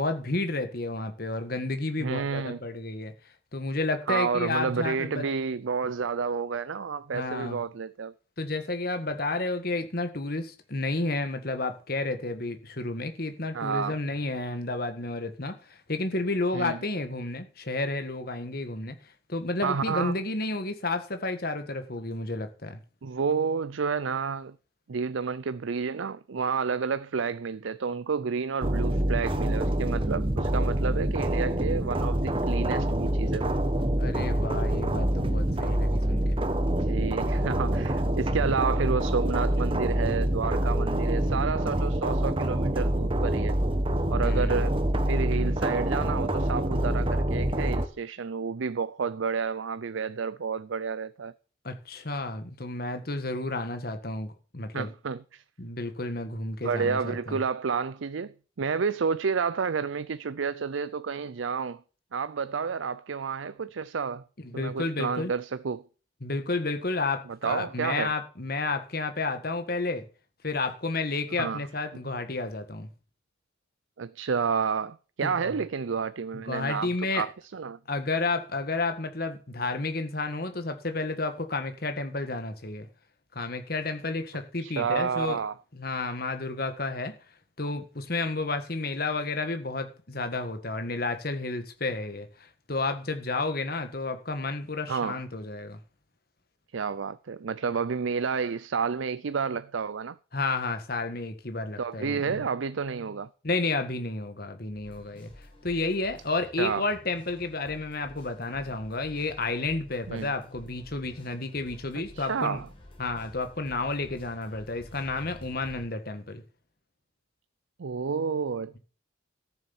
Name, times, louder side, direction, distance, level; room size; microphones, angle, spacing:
voice 1, 0.0-3.1 3.5-5.2 7.1-7.6 8.4-19.0 19.3-22.8 34.0-36.4 44.2-44.6 51.6-54.9 55.6-57.4 64.4-65.3 66.2-70.0 70.4-72.9 75.2-75.5 76.3-77.2 77.9-82.9 83.3-85.4 85.7-87.1 87.6-95.8 100.3-102.4 103.4-105.3 105.6-112.6 113.0-116.4, left 3 dB, 50° left, 1.6 m, -31 dB
voice 2, 2.0-2.6 4.1-8.1 13.5-14.0 16.5-16.8 19.6-20.2 23.0-24.6 24.9-33.5 36.6-43.6 44.1-44.7 45.1-51.3 54.7-55.4 56.6-61.8 62.1-64.2 64.5-65.8 67.3-68.1 71.4-71.6 74.0-77.8 84.6-85.5 94.9-95.2 96.7-100.2 101.8-103.3 106.6-106.8 110.1-110.3 112.0-112.7 117.8-118.8, right 5 dB, 85° right, 0.5 m, -30 dB
sound 1, 28.6-47.9, right 1 dB, 25° right, 1.1 m, -26 dB
sound 2, 104.8-115.9, left 1 dB, 30° left, 5.2 m, -50 dB
13.5 x 7.3 x 7.1 m
head